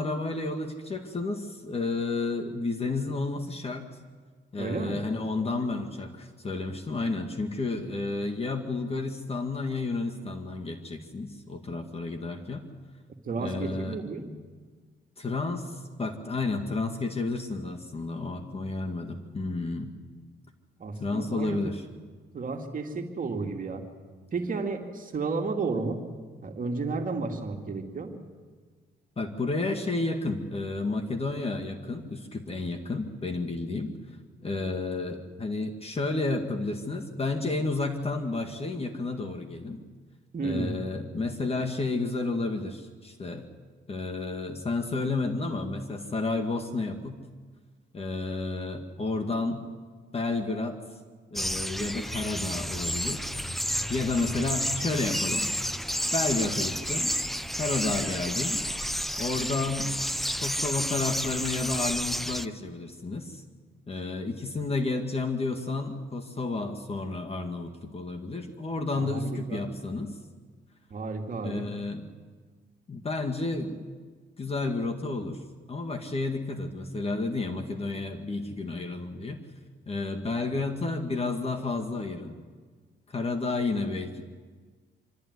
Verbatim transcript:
Arabayla yola çıkacaksanız e, vizenizin olması şart. Öyle mi? E, hani ondan ben uçak söylemiştim aynen. Çünkü e, ya Bulgaristan'dan ya Yunanistan'dan geçeceksiniz o taraflara giderken. Trans geçiyor mu E, bu? trans bak aynen trans geçebilirsiniz aslında. O aklıma gelmedi. Hmm. Trans Aslında aynen olabilir. trans geçsek de olur gibi ya. Peki hani sıralama doğru mu? Yani önce nereden başlamak gerekiyor? Bak buraya şey yakın, e, Makedonya yakın, Üsküp en yakın benim bildiğim. E, hani şöyle yapabilirsiniz. Bence en uzaktan başlayın, yakına doğru gelin. Hmm. E, mesela şey güzel olabilir. İşte e, sen söylemedin ama mesela Saraybosna yapıp e, oradan Belgrad e, ya da Karadağ olabilir. Ya da mesela şöyle yapalım. Belgrad'a gittin, Karadağ'a geldin. Oradan Kosova taraflarına ya da Arnavutluğa geçebilirsiniz. Ee, ikisini de geleceğim diyorsan Kosova sonra Arnavutluk olabilir. Oradan da Üsküp Harika. yapsanız Harika abi. ee, bence güzel bir rota olur. Ama bak şeye dikkat et. Mesela dedin ya Makedonya'ya bir iki gün ayıralım diye. Ee, Belgrad'a biraz daha fazla ayırın. Karadağ yine belki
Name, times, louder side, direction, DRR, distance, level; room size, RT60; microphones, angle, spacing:
voice 1, 0.0-3.9 4.5-12.6 13.4-14.0 15.2-19.9 21.0-21.8 29.2-33.9 34.4-39.8 40.4-43.5 43.9-47.2 47.9-49.6 50.1-50.8 51.3-53.3 53.9-55.5 56.1-57.1 57.5-58.6 59.2-60.0 60.4-63.4 63.9-70.2 71.4-72.1 72.9-73.9 74.4-75.4 75.7-79.4 79.9-82.4 83.1-84.2, left 3 dB, 30° left, 5 dB, 2.0 m, -31 dB
voice 2, 4.6-5.0 13.3-14.2 20.8-21.6 22.3-23.8 24.3-26.0 26.4-28.1 40.3-40.7 68.9-69.6 70.9-71.7, right 4 dB, 45° right, 3 dB, 2.3 m, -32 dB
sound 1, 51.4-62.5, equal, ahead, 0.6 m, -31 dB
25.5 x 13.5 x 9.6 m, 1.5 s
cardioid pair, 90°, 20 cm